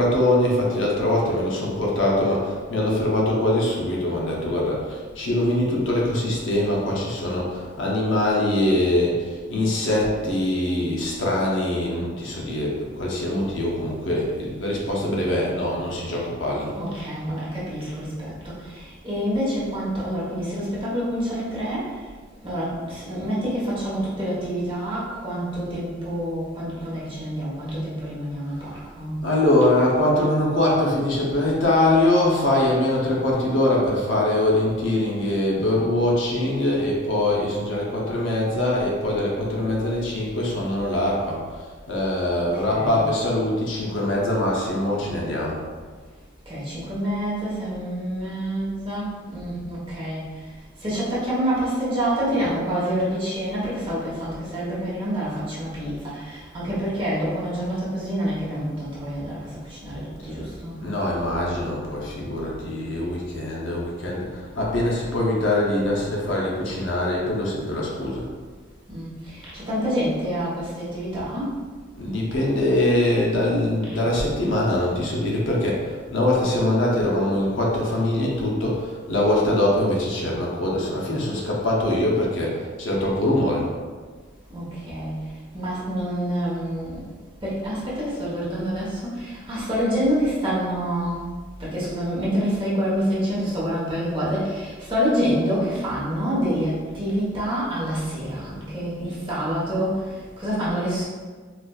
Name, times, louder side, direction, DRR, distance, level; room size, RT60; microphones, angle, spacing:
voice 1, 0.0-9.2 9.5-16.7 29.2-41.4 41.9-45.6 60.8-68.2 72.0-75.8 76.1-83.7, left 1 dB, 70° left, -3 dB, 0.7 m, -23 dB
voice 2, 16.7-22.1 22.4-29.2 42.6-43.0 46.5-50.5 50.8-60.8 68.9-71.6 84.5-87.1 87.4-91.3 91.6-101.1, equal, 25° right, -8 dB, 1.0 m, -27 dB
4.1 x 2.4 x 2.3 m, 1.5 s
head